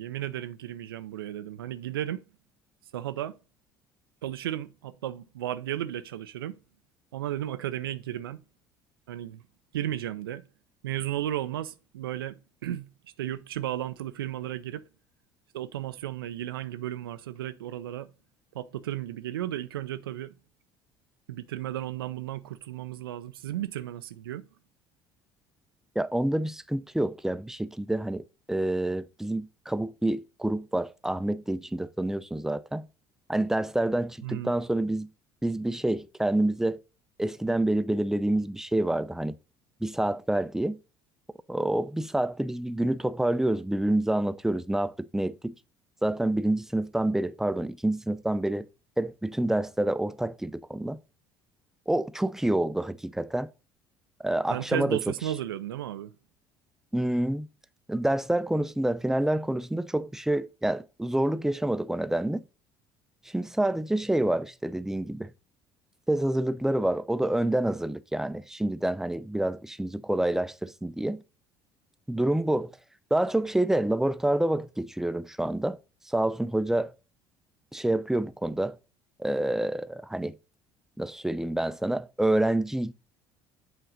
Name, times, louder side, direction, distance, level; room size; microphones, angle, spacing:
voice 1, 0.0-2.2 2.9-3.4 4.2-6.6 7.1-8.4 9.1-9.4 9.7-10.4 10.8-12.9 13.2-14.8 15.5-18.1 18.5-20.3 21.3-24.4 34.2-34.5 54.5-56.1, right 12 dB, 80° right, 0.4 m, -34 dB
voice 2, 26.0-32.9 33.3-35.1 35.4-36.8 37.2-39.4 39.8-40.8 41.5-45.5 46.0-48.7 49.0-51.0 51.9-53.5 54.2-55.0 56.9-57.5 57.9-62.4 63.2-65.3 66.1-71.2 72.1-72.7 73.1-75.8 76.1-76.9 77.7-78.8 79.2-80.4 81.0-82.9, right 1 dB, 5° right, 0.5 m, -27 dB
7.9 x 3.8 x 4.8 m
hypercardioid pair, 60°, 12 cm